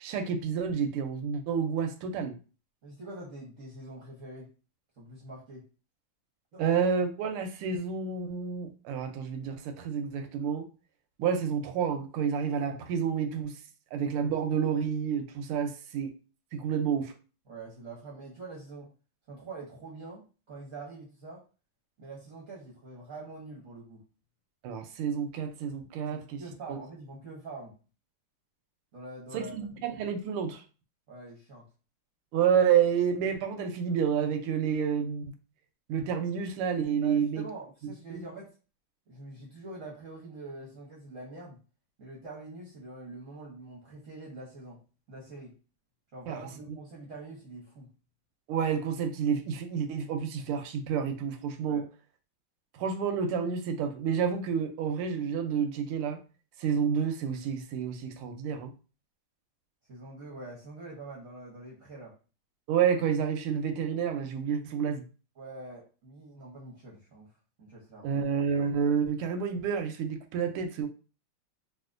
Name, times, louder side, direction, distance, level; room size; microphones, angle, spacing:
voice 1, 0.0-2.3 6.6-10.7 11.2-13.6 13.9-16.1 16.5-17.1 24.6-26.4 26.7-26.8 29.3-30.6 32.3-35.3 35.9-37.4 38.1-38.2 46.3-46.4 48.5-51.8 52.7-56.2 56.6-58.7 62.7-65.0 68.0-70.9, right 7 dB, 85° right, 1.5 m, -29 dB
voice 2, 2.8-4.5 5.0-5.7 6.5-6.6 17.5-18.9 19.3-21.4 22.0-24.0 26.1-27.8 28.9-29.6 31.1-31.7 37.0-38.5 39.1-41.6 42.0-44.8 45.1-45.6 46.1-47.9 51.7-51.8 59.9-62.1 65.4-68.2, right 2 dB, 55° right, 0.9 m, -45 dB
4.1 x 2.3 x 2.5 m
omnidirectional pair, 2.4 m